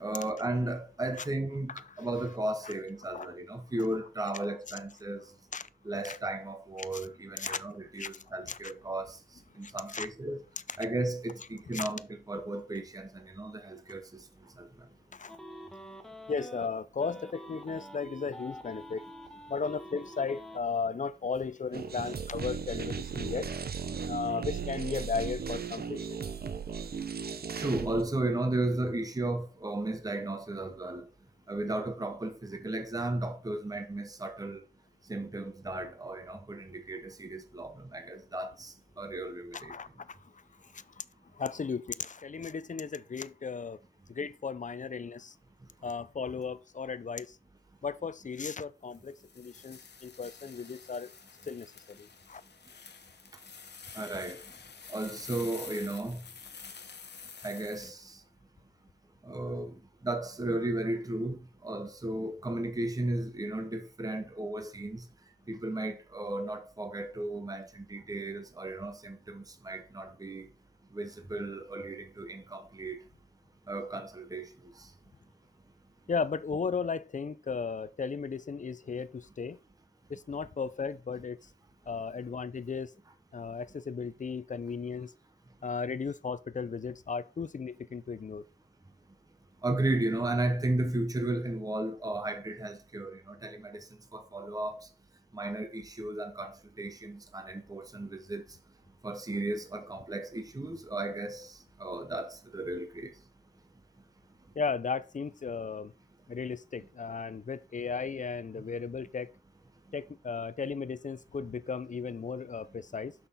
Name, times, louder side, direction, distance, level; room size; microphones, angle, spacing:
voice 1, 0.0-5.2 5.8-9.2 9.6-10.4 10.8-14.1 14.6-14.7 27.6-31.1 31.5-34.6 35.1-39.7 53.9-54.4 54.9-56.2 57.4-58.2 59.2-59.8 60.0-65.0 65.5-70.5 70.9-73.0 73.7-74.5 74.8-74.9 89.6-94.9 95.3-98.4 99.0-103.1, right 2 dB, 20° right, 0.8 m, -35 dB
voice 2, 9.6-10.1 11.7-11.9 15.1-15.3 16.3-19.0 19.5-23.5 24.1-26.2 39.5-40.2 40.7-41.0 41.3-43.8 44.1-45.3 45.8-47.4 47.8-51.1 51.5-52.4 76.1-79.6 80.1-81.4 81.9-82.9 83.3-85.1 85.6-88.4 104.6-105.9 106.3-109.3 109.9-113.1, left 5 dB, 50° left, 0.5 m, -35 dB
sound 1, 15.3-16.7 17.0-20.6, equal, 5° left, 1.2 m, -46 dB
sound 2, 21.7-28.0, right 6 dB, 65° right, 0.6 m, -36 dB
sound 3, 48.9-58.1, left 6 dB, 85° left, 0.9 m, -49 dB
6.2 x 5.8 x 4.0 m
wide cardioid pair, 95°, 17 cm